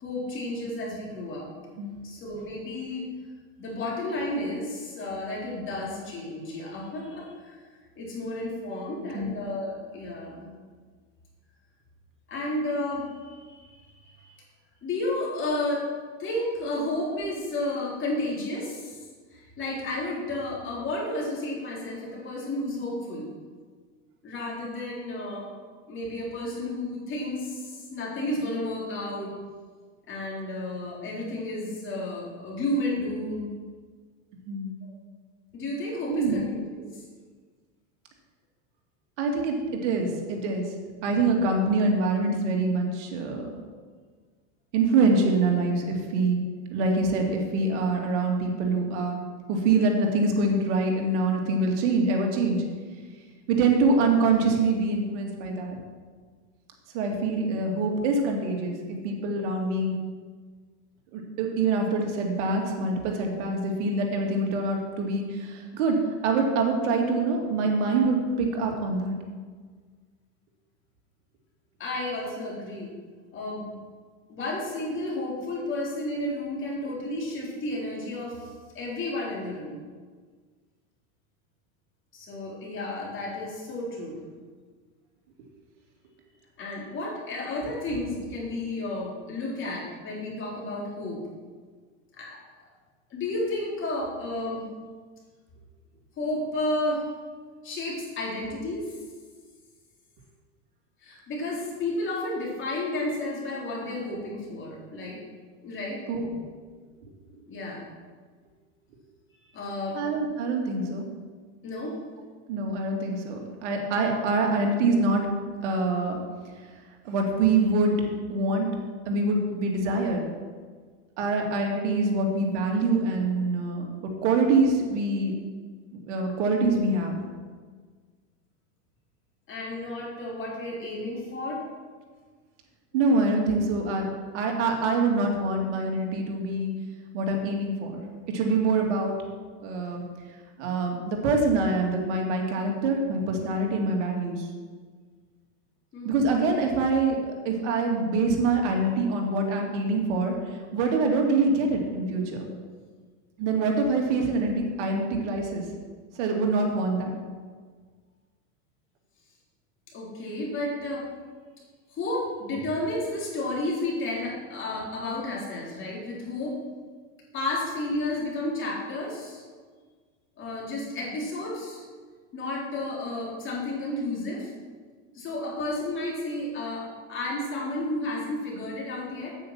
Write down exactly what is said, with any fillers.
hope changes as we grow up. So maybe the bottom line is uh, that it does change. Yeah, it's more informed and uh, yeah. And uh, do you uh, think uh, hope is uh, contagious? Like I would uh, uh, want to associate myself with a person who's hopeful rather than uh, maybe a person who thinks nothing is going to work out and uh, everything is uh, gloom and doom. Do you think hope is Hmm. contagious? I think it, it is. It is. I think a company or environment is very much uh, influential in our lives if we, like you said, if we are around people who are who feel that nothing is going right and now nothing will change, ever change. We tend to unconsciously be influenced by that. So I feel uh, hope is contagious. If people around me, even after the setbacks, multiple setbacks, they feel that everything will turn out to be good. I would, I would try to, you know, my mind would pick up on that. I also agree. Um, One single hopeful person in a room can totally shift the energy of everyone in the room. So, yeah, that is so true. And what e- other things can we uh, look at when we talk about hope? Do you think uh, um, hope uh, shapes identities? Because people often define themselves by what they're hoping for, like, right? Oh, Yeah. Uh, I don't, I don't think so. no? No, I don't think so. I, I, our identity is not uh, what we would want, uh, we would, we desire. Our identity is what we value and uh, what qualities we, uh, qualities we have. And not uh, what we're aiming for? No, I don't think so. I, I, I, I would not want my identity to be what I'm aiming for. It should be more about uh, um, the person I am, the, my, my character, my personality, and my values. Because Mm-hmm. again, if I if I base my identity on what I'm aiming for, what if I don't really get it in future? Then what if I face an identity, identity crisis? So I would not want that. Okay, but uh, hope determines the stories we tell uh, about ourselves, right? With hope, past failures become chapters, uh, just episodes, not uh, uh, something conclusive. So a person might say, uh, I'm someone who hasn't figured it out yet.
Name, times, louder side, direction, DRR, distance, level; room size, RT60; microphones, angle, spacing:
voice 1, 0.0-1.5 2.0-3.0 3.6-7.6 8.0-10.5 12.3-13.8 14.2-14.4 14.8-15.9 16.2-19.0 19.3-23.3 24.2-25.5 25.9-29.3 30.1-33.5 34.8-34.9 35.5-36.4 36.9-37.0 71.8-72.9 73.3-73.7 74.3-78.5 78.7-79.8 82.1-84.3 86.6-91.2 92.2-92.4 93.1-94.6 96.2-97.0 97.6-98.9 101.0-105.2 105.6-106.0 107.5-107.9 109.4-110.0 111.6-112.0 129.5-131.6 145.9-146.3 159.9-161.0 161.9-166.6 167.3-169.4 170.4-171.8 172.3-174.5 175.1-179.4, left 1 dB, 35° left, -3 dB, 3.7 m, -32 dB
voice 2, 36.1-36.5 39.2-40.7 41.0-43.5 44.7-46.4 46.7-49.2 49.5-52.6 53.5-55.8 56.9-59.9 61.1-69.2 106.1-106.3 110.0-111.1 112.5-115.2 115.6-116.2 117.0-117.9 118.3-118.7 119.1-120.3 121.2-123.9 124.2-125.3 126.1-127.2 132.9-134.1 134.3-136.7 137.1-138.0 138.3-139.1 139.6-140.0 140.6-144.5 146.0-152.4 153.4-155.7 156.2-157.1, right 3 dB, 70° right, 2 dB, 2.3 m, -25 dB
9.0 x 8.7 x 5.8 m, 1.5 s
supercardioid pair, 125°, 37 cm